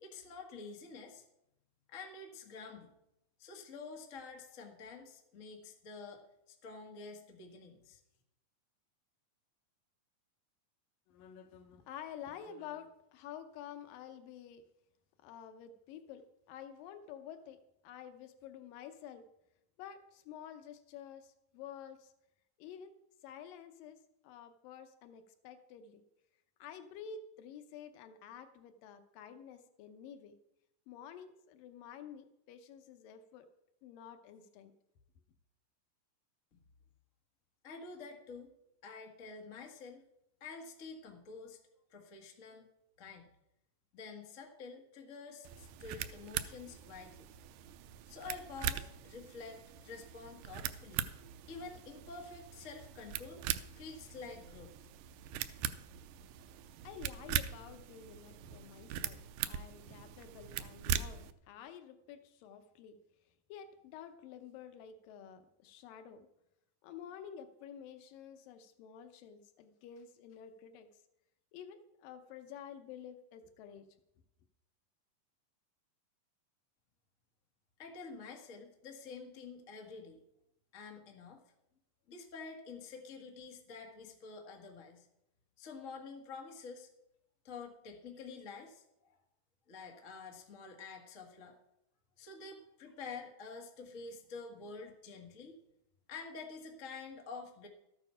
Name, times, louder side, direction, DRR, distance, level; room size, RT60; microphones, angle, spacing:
voice 1, 0.0-1.2 1.9-2.9 3.4-8.0 36.5-36.6 37.6-38.5 38.8-40.0 40.4-41.6 41.9-42.7 43.0-43.3 43.9-47.3 48.1-51.0 51.5-53.4 53.7-54.7 77.8-80.2 80.7-81.4 82.1-85.1 85.6-86.9 87.4-89.2 89.7-91.6 92.2-95.6 96.1-97.7, left 4 dB, 35° left, 2 dB, 1.5 m, -48 dB
voice 2, 11.1-14.7 15.2-19.3 19.8-22.1 22.6-22.9 23.2-24.0 24.2-26.0 26.6-30.3 30.9-33.5 33.8-34.7 56.8-63.0 63.5-66.3 66.8-70.9 71.5-73.9, left 8 dB, 90° left, 8 dB, 2.6 m, -50 dB
sound 1, 45.4-61.3, right 10 dB, 90° right, 2.3 m, -41 dB
13.5 x 9.4 x 5.7 m, 0.85 s
omnidirectional pair, 3.8 m